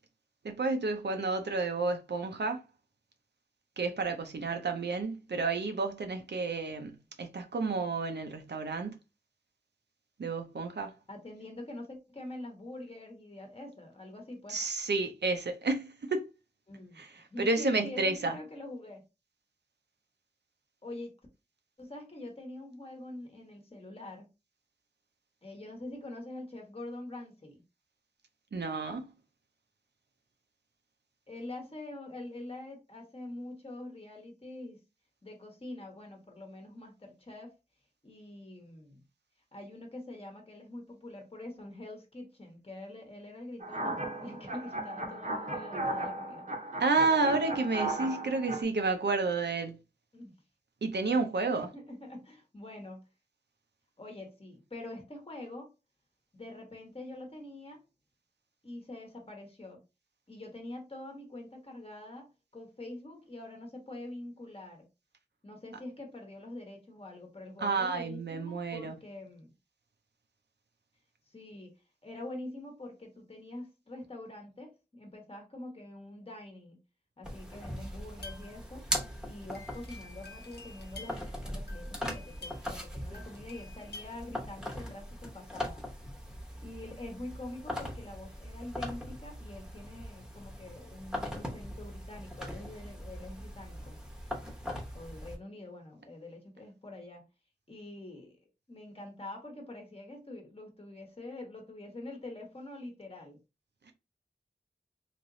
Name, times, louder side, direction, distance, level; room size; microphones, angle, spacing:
voice 1, 0.4-2.6 3.8-9.0 10.2-10.9 14.5-16.3 17.0-18.4 28.5-29.1 46.8-49.8 50.8-51.7 67.6-69.0, right 3 dB, 85° right, 0.6 m, -31 dB
voice 2, 11.1-14.6 16.7-17.0 17.3-19.0 20.8-21.1 21.8-24.3 25.4-27.6 31.3-34.8 35.2-37.5 38.0-39.0 39.5-46.5 50.1-50.3 51.5-53.1 54.0-55.7 56.3-57.8 58.6-59.8 60.3-64.9 65.4-69.5 71.3-71.7 72.0-76.8 77.2-78.9 79.2-85.9 86.6-94.0 94.9-97.2 97.7-98.4 98.7-103.4, left 2 dB, 35° left, 1.0 m, -45 dB
sound 1, 43.6-48.6, right 2 dB, 45° right, 0.7 m, -36 dB
sound 2, 77.2-95.4, equal, 5° right, 0.9 m, -40 dB
sound 3, 78.1-82.8 83.1-84.3, left 3 dB, 75° left, 0.9 m, -50 dB
3.2 x 2.9 x 2.6 m
wide cardioid pair, 55°, 17 cm